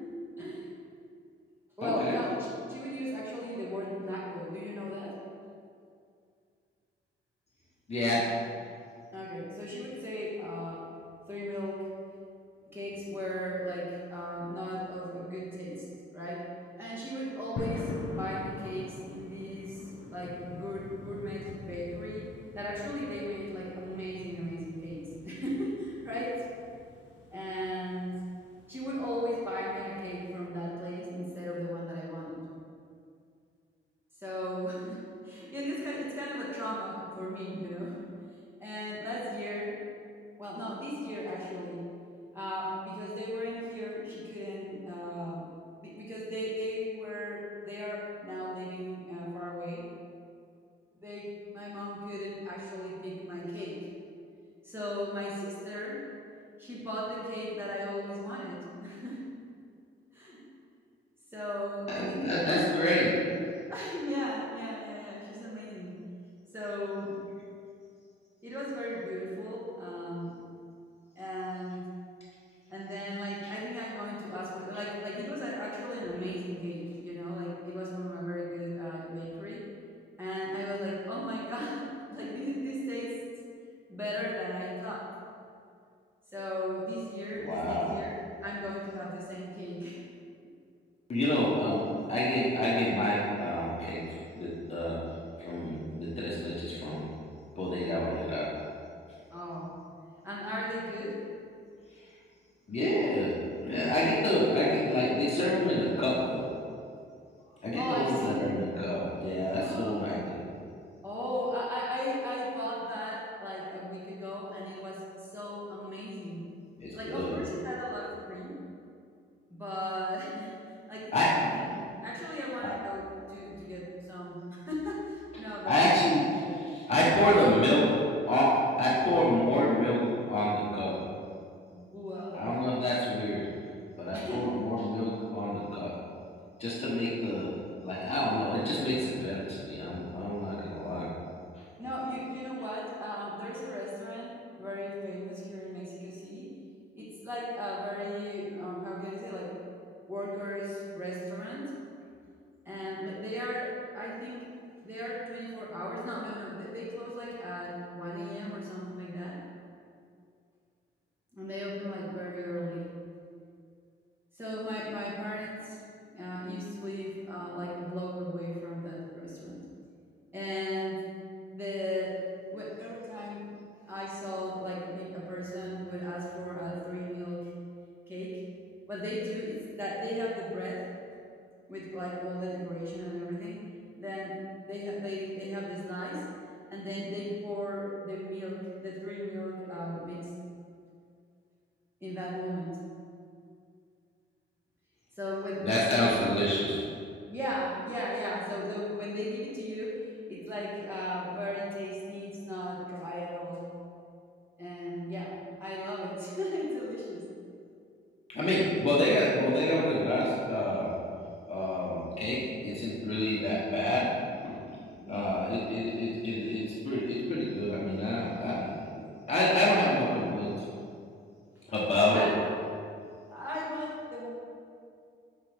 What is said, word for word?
Well, yeah, Okay. ChatGPT is actually the word naco. Do you know that? Yeah. Okay, so she would say uh, three milk cakes were like uh, not of a good taste, right? And she would always buy the cakes in this like gour- gourmet bakery that actually they made like amazing, amazing cakes, right? And she would always buy me a cake from that place instead of the one that I wanted. So in this kind, it's kind of a trauma for me, you know. And last year, well, no, this year actually, uh, because they weren't here, she couldn't. Uh, be- because they they were they are now living uh, far away. They my mom couldn't actually pick my cake, so my sister she bought the cake that I always wanted. So I think That, that's that's great. yeah, yeah, yeah, yeah. She's amazing. So it was very beautiful. Um, and and then like I think I'm going to ask my like like it was a, actually an amazing cake. You know, like it was from a very good uh, bakery, and I was like, oh my god, like this this tastes better than I thought. So this year, this next Wow. year, I'm going to have the same cake. You know, um, I get I get my um cakes with uh from the tres leches from Bodega Aurrera. Oh, and are they good? Yeah, yeah. I get the I get like they serve them in a cup though. I get Oh, the I ones that see. are in the cup. Yeah, that's the one I Oh, get. oh, I, I, I I bought that like a week ago, and it was so amazing. It's Like, of good. course, it had a lot of cream, but like it's I amazing. Actually, I want to go to to get some. No, I but actually I pour the milk on. I pour more milk on the cup. I don't whoa. know if that's weird, but I pour more milk on the cup just to make the like I don't know. It just makes it better to me. I'm I'm not gonna lie. No, you you know what? Um, there's a restaurant very famous here in Mexico City. It's like a very um, how can I say like workers restaurant, and like they are I think they are twenty-four hours. No, no, no. They, they close like at one a m or something like that, and they open like very early. So my my parents uh, used to live uh, like a block away from that restaurant, and the wh- every time I saw like a, pe- a person would ask for a three milk cake, what they do is that they have the bread with like all the decoration and everything. Then they have they they have the slice, and then they pour the milk, the three milk uh, bits in that moment. So when That when sounds they delicious. yeah yeah yeah so so when they give it to you, it's like uh, very tasty. It's not dry at all, and yeah, I love it. It's delicious. I mean, Bodega Bodega Aurrera's uh, um, cake isn't really that bad. Uh, it, it, it, it it's pretty it's pretty good. I mean, I, I I I don't have no complaints about I it. I bought the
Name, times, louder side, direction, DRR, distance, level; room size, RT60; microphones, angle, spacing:
voice 1, 0.4-0.7 1.8-5.2 9.1-10.8 11.3-11.9 12.7-15.8 16.1-16.5 16.8-19.8 20.1-22.2 22.5-26.4 27.3-28.2 28.7-32.4 34.2-38.1 38.6-39.7 40.4-41.8 42.3-45.5 45.8-49.8 51.0-53.9 54.6-56.0 56.6-59.2 60.1-60.4 61.3-62.7 63.7-66.0 66.5-67.3 68.4-70.4 71.1-71.9 72.7-79.6 80.2-83.2 83.9-85.1 86.3-90.0 99.3-99.7 100.2-101.2 107.7-108.6 109.6-110.0 111.0-116.4 116.9-118.5 119.5-120.5 120.9-126.5 131.7-132.5 134.1-134.5 141.8-146.5 146.9-149.5 150.1-151.6 152.6-154.5 154.8-159.4 161.3-162.9 164.3-165.8 166.1-169.6 170.3-171.0 171.5-172.2 172.5-173.5 173.8-177.5 178.1-178.4 178.9-180.8 181.7-183.6 183.9-184.4 184.6-186.3 186.7-190.3 192.0-192.7 195.1-196.4 197.3-203.7 204.6-207.2 215.0-215.4 221.5-221.6 222.0-222.4 223.3-224.3, equal, 10° right, -7 dB, 1.5 m, -37 dB
voice 2, 1.8-2.2 7.9-8.2 61.9-63.1 87.3-87.9 91.1-91.8 92.1-94.9 95.4-97.1 97.6-98.5 102.7-103.3 103.6-106.5 107.6-110.4 116.8-117.3 121.1-121.3 125.6-127.9 128.3-128.5 128.8-130.0 130.3-130.9 132.3-133.5 134.0-135.9 136.6-137.5 137.8-141.1 195.6-196.8 208.3-210.9 211.5-214.0 214.4-220.6 221.7-222.3, left 1 dB, 35° left, -6 dB, 1.1 m, -28 dB
sound 1, 17.6-30.5, left 3 dB, 75° left, 0.7 m, -44 dB
6.6 x 4.8 x 3.5 m, 2.3 s
wide cardioid pair, 145°, 19 cm